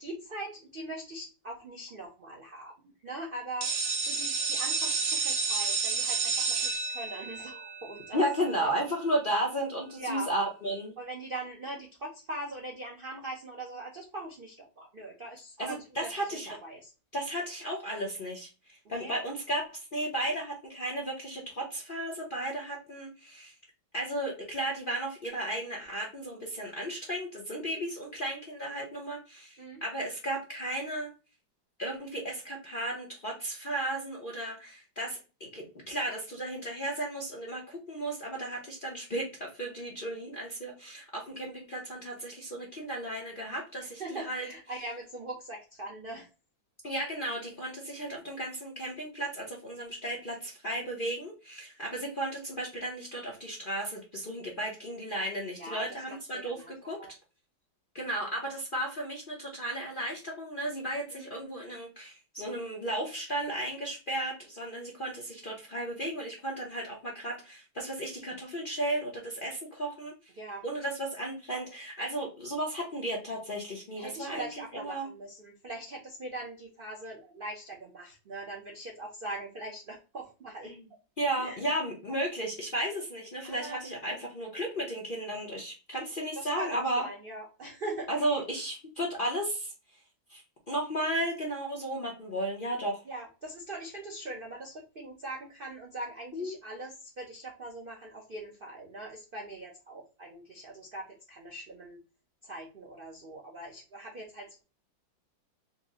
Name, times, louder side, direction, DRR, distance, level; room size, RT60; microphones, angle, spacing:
voice 1, 0.0-3.7 4.0-8.2 8.6-8.7 10.0-10.3 11.0-16.9 18.8-19.1 29.6-29.8 43.8-46.3 48.1-48.3 55.6-56.7 57.0-57.1 61.1-61.3 70.4-70.6 73.9-80.7 81.4-81.6 82.1-82.2 83.4-83.8 86.4-88.4 93.1-102.0 102.4-104.6, right 1 dB, 80° right, -1 dB, 0.4 m, -41 dB
sound 1, 3.6-9.3, right 4 dB, 60° right, 1.0 m, -31 dB
voice 2, 8.1-11.0 15.6-16.6 17.1-23.6 23.9-31.1 31.8-44.5 46.8-57.0 57.9-70.1 70.6-75.1 80.6-80.9 81.2-87.0 88.1-89.7 90.3-93.0 96.3-96.5, right 1 dB, 50° left, -3 dB, 0.6 m, -34 dB
4.2 x 2.1 x 3.6 m, 0.32 s
omnidirectional pair, 2.1 m